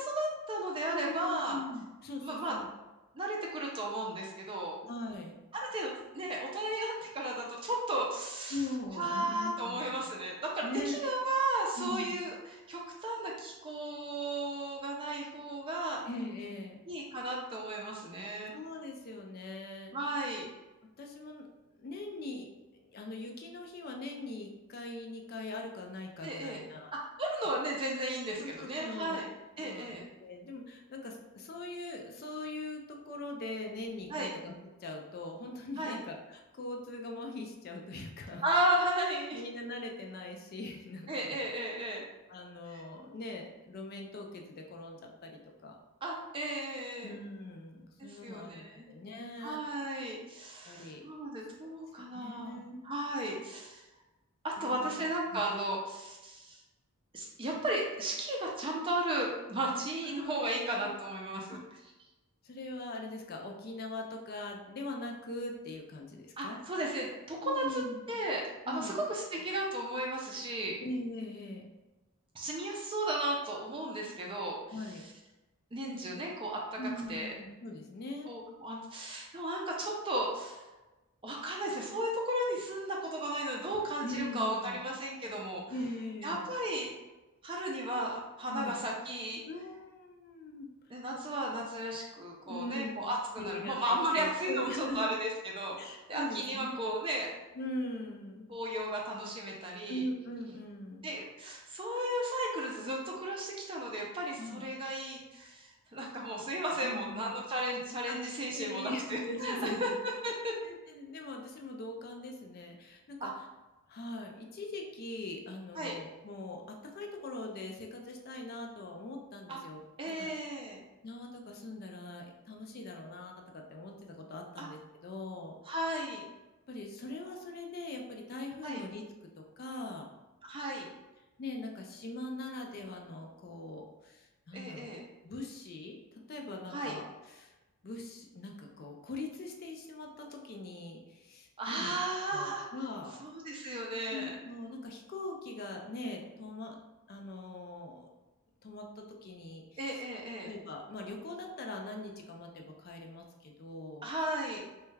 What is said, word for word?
ったのであれば、うんうん。そうまま、そうそう。慣れてくると思うんですけど、はい。ある程度ね、大人になってからだとちょっと、そう、うんはあと思いうんますね。だからうん。できれね。ば、うん。そういう極端な気候がない方がええええ。いいかなって思いますね。そうですよね。はい。私も年にあの雪の日は年にいっかいにかいあるかないかぐええええ。らいなあ、あるのはね、全然いいんですけどね。そうそうそう。はい。ええそうなんええ。で、でもなんかそういうそういうところで年にいっはい。かいとか降っちゃうと、ほんとにはい。なんか交通が麻痺しちゃうというか、ああ、はい。みんな慣れてないし、なんえええか、えええええ。あの、ね、路面凍結で転んじゃったりとか。あ、ええええええ。うーん、そういうのですよね。もあるのでね。はい。ぱり、なのでそうどうかですよな。ね。はい。あと私ね、なんうん。かあのすやっぱり四季がちゃんとある街の方がいいかなと思います。ああ、あ、それはあれですか、沖縄とかではなくっていう感じですあ、か？そうですね。常夏っうん。て、あの、すはい。ごく素敵だと思いますしええええええ。住みやすそうだなと思うんですけどはい。年中ね、こうあったうんうんかくて、うん、そうですね。こう、あでもなんかちょっと、わかんないすね。そういうところに住んだことがないので、どう感えじるかは分かりえ。ませんけども、えええやっぱえええ。り春には花がはい。咲きうーん。で、夏は夏らしくこうね、こううん、暑くなる。まま、あんまり暑いのもちょっとあれですけど、で、そうで秋にはすね。こうねうーん。紅葉が楽しめたり、うんうんうん。で、そういうサイクルでずっと暮らしてきたので、やっぱりそはい。れがいいなんかもうすいません、もううんうん。何のチャレンチャレあ、ンジ精神いえいえ、もなくて。全然全然。全然、でも私も同感ですね。なんかあ。はい、一時期あはい。の、もうあったかいところで生活したいなとは思ったんであ、すよ。ええなんか、ええ。縄とか住んだら楽しいだろうなとかって思ってたことあったんあ、ですけど、はい。やっぱりそれはそれでやっぱり台風はい。のリスクとかはい。ね、なんか島ならではのこう、なええんだろええ。う、物資、例えばなんはい。か、物資なんかこう孤立してしまった時に、なんだろう、ああ、まあ、そうですよね。そう、なんか飛行機がね、とまあの、止まった時に、ええええええ。例えば、ま、旅行だったら何日か待てば帰れますけどはい。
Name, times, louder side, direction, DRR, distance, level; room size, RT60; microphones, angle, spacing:
voice 1, 0.0-1.6 2.2-2.6 3.1-4.8 5.5-8.6 8.9-16.0 16.9-18.5 19.9-20.5 26.2-26.6 26.9-29.3 29.6-30.0 34.1-34.3 35.8-36.0 38.4-39.4 41.1-42.0 42.7-42.8 46.0-47.2 48.0-48.9 49.4-53.8 54.4-56.6 57.1-61.6 66.4-70.8 72.3-75.0 75.7-76.8 77.1-77.3 78.3-80.7 81.2-85.6 86.2-86.9 87.4-89.4 90.9-97.3 98.5-100.0 101.0-110.5 113.2-113.3 115.7-115.9 119.5-119.6 120.0-120.8 124.6-124.7 125.7-126.2 128.6-128.8 130.5-130.9 134.5-135.0 136.7-136.9 141.6-142.7 143.2-144.4 149.8-150.5 154.0-154.6, right 1 dB, 25° right, -1 dB, 0.4 m, -35 dB
voice 2, 0.9-2.7 4.9-5.4 8.5-10.0 10.6-11.0 11.8-12.2 16.0-16.8 18.5-19.9 21.0-21.5 21.8-26.9 28.4-29.2 29.6-34.5 34.8-38.4 39.3-41.4 42.3-45.8 47.0-49.6 50.7-51.1 51.6-51.7 52.1-52.8 54.6-55.0 55.3-55.4 60.0-60.5 60.8-60.9 61.5-61.6 62.4-66.6 67.4-68.1 68.7-69.0 70.8-71.7 74.7-75.1 76.8-78.3 84.0-84.9 85.7-86.5 88.5-88.8 89.5-90.7 92.4-93.1 93.4-95.1 95.8-96.7 97.5-98.4 99.9-101.1 104.4-104.7 106.8-107.3 108.1-108.2 108.5-110.0 110.6-113.5 113.9-120.3 121.0-125.5 126.7-129.0 129.4-130.1 131.4-134.9 135.2-137.5 137.8-143.2 144.1-146.8 147.1-148.1 148.6-150.0 150.5-154.1, left 2 dB, 45° left, 1 dB, 0.3 m, -42 dB
3.2 x 2.2 x 3.2 m, 1.1 s
head